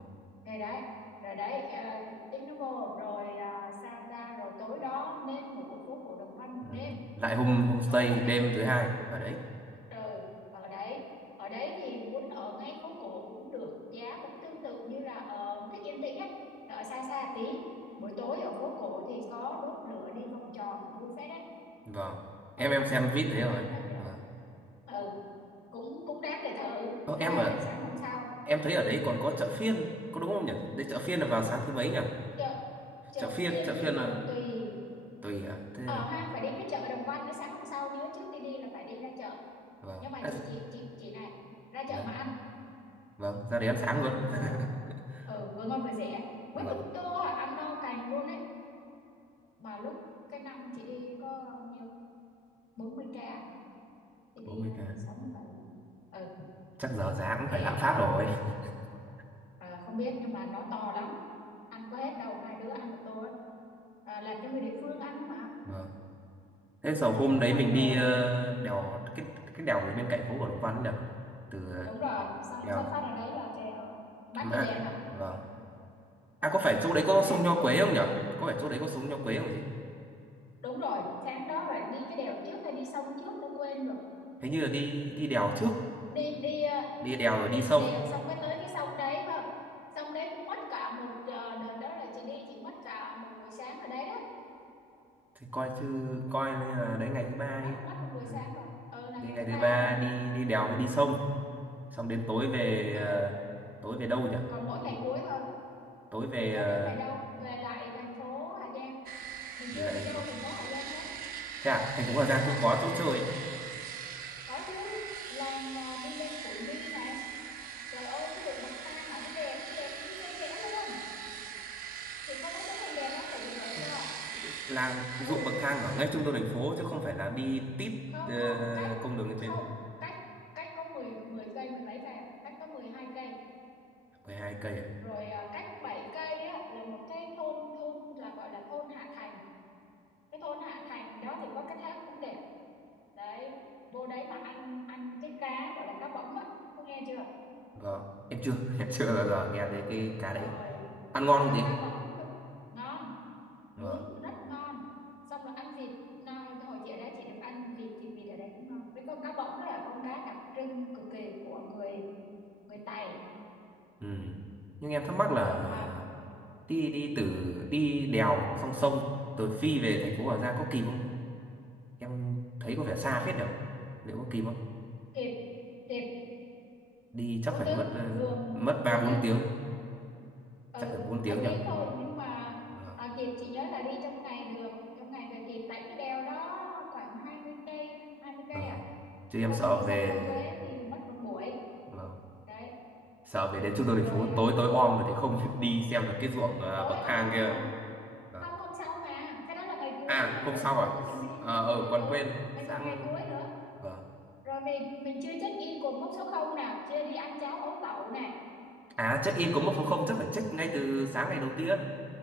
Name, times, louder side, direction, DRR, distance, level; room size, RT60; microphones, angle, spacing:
voice 1, 0.4-0.8 1.2-7.0 7.9-8.4 9.9-11.0 11.4-16.3 16.7-17.6 18.0-21.4 22.6-22.9 23.3-24.0 24.9-25.1 25.7-28.3 28.8-29.0 32.4-32.6 33.1-34.7 35.9-39.4 40.0-41.3 41.7-42.3 43.7-44.7 45.3-46.2 46.5-48.4 49.6-49.9 50.3-51.9 52.8-53.6 54.3-55.6 56.1-56.5 57.5-57.7 59.6-61.1 61.7-63.3 64.0-65.5 67.0-68.0 71.8-74.0 74.3-74.9 76.4-76.6 77.2-77.4 80.6-84.0 86.1-86.9 87.5-89.4 89.9-94.2 97.6-99.9 102.9-103.2 104.5-105.4 106.5-109.0 109.6-111.0 112.3-112.6 114.5-115.0 115.3-117.2 117.9-121.0 122.3-124.1 125.2-125.5 128.1-128.9 129.4-129.7 130.0-130.1 130.5-133.3 135.0-139.4 140.4-142.4 143.2-143.6 143.9-146.4 146.8-147.3 150.3-150.9 151.3-152.3 152.7-153.1 153.8-154.8 155.3-162.0 162.7-163.2 165.4-165.9 175.1-175.3 175.9-176.0 177.5-177.8 178.1-179.2 180.7-182.6 183.0-184.7 185.0-188.8 189.5-191.6 192.5-192.7 194.0-194.5 196.8-197.6 198.4-202.2 202.5-203.5 204.4-208.3, left 3 dB, 70° left, -2 dB, 2.9 m, -39 dB
voice 2, 6.6-9.4 21.9-22.2 22.6-23.7 24.0-24.2 27.1-27.6 28.5-32.2 33.2-34.2 35.2-36.0 39.8-40.5 41.9-42.1 43.2-44.7 45.1-45.3 46.6-46.7 54.5-54.9 56.8-58.7 65.7-65.9 66.8-71.0 71.5-71.9 72.6-72.9 74.4-74.7 75.1-75.4 76.4-79.6 84.4-85.8 87.0-88.0 95.4-97.8 98.2-98.5 99.2-101.3 101.9-103.3 103.8-104.5 106.1-106.9 109.7-110.2 111.6-113.3 123.7-123.9 124.4-128.0 128.3-129.5 134.2-134.9 147.8-150.6 151.1-151.7 153.8-154.0 164.0-164.4 164.8-166.1 166.7-169.1 169.4-171.1 172.0-173.5 174.0-174.6 177.1-178.2 178.6-179.5 180.8-181.6 182.8-182.9 188.5-188.8 189.3-190.4 191.9-192.2 193.3-197.6 198.3-198.4 200.1-201.0 201.4-202.4 202.7-203.1 203.8-204.1 209.0-211.9, right 1 dB, 10° right, -1 dB, 0.9 m, -30 dB
sound 1, 109.0-126.0, right 9 dB, 60° right, 0.7 m, -41 dB
17.5 x 12.0 x 2.4 m, 2.6 s
cardioid pair, 110°, 17 cm